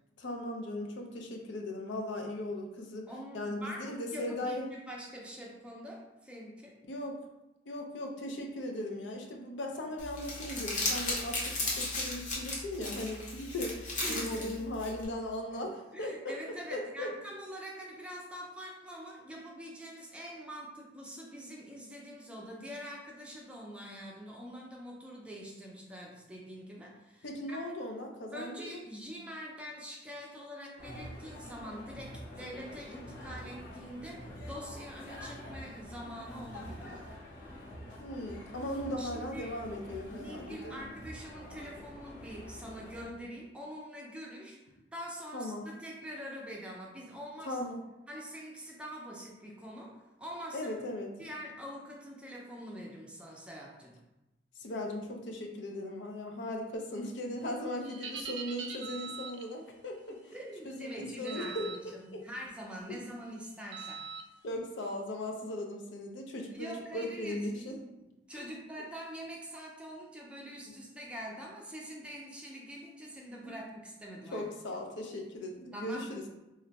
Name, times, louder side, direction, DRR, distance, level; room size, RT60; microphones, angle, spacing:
voice 1, 0.2-3.1 3.3-4.7 6.9-7.2 7.7-16.3 16.7-17.1 27.2-28.8 38.0-40.9 45.3-45.7 47.4-47.8 50.5-51.1 54.6-60.3 60.7-61.7 64.4-67.8 68.3-68.4 73.4-73.5 74.3-76.3, left 1 dB, 90° left, 2 dB, 0.5 m, -38 dB
voice 2, 3.1-6.8 14.0-14.5 15.5-15.6 15.9-27.6 28.3-37.1 38.9-39.5 40.1-44.6 44.9-47.6 48.1-50.7 51.2-54.0 57.2-57.5 60.1-64.0 66.5-67.9 68.3-74.4 75.7-76.1, equal, 5° right, -2 dB, 0.4 m, -44 dB
Crumpling crinkling, 10.0-15.1, left 2 dB, 40° left, 0.7 m, -36 dB
sound 1, 30.8-43.0, left 1 dB, 70° left, 1.0 m, -47 dB
sound 2, 57.8-59.5 61.3-61.8 62.2-62.5 63.7-64.2, right 6 dB, 75° right, 0.4 m, -42 dB
2.5 x 2.1 x 4.0 m, 0.96 s
head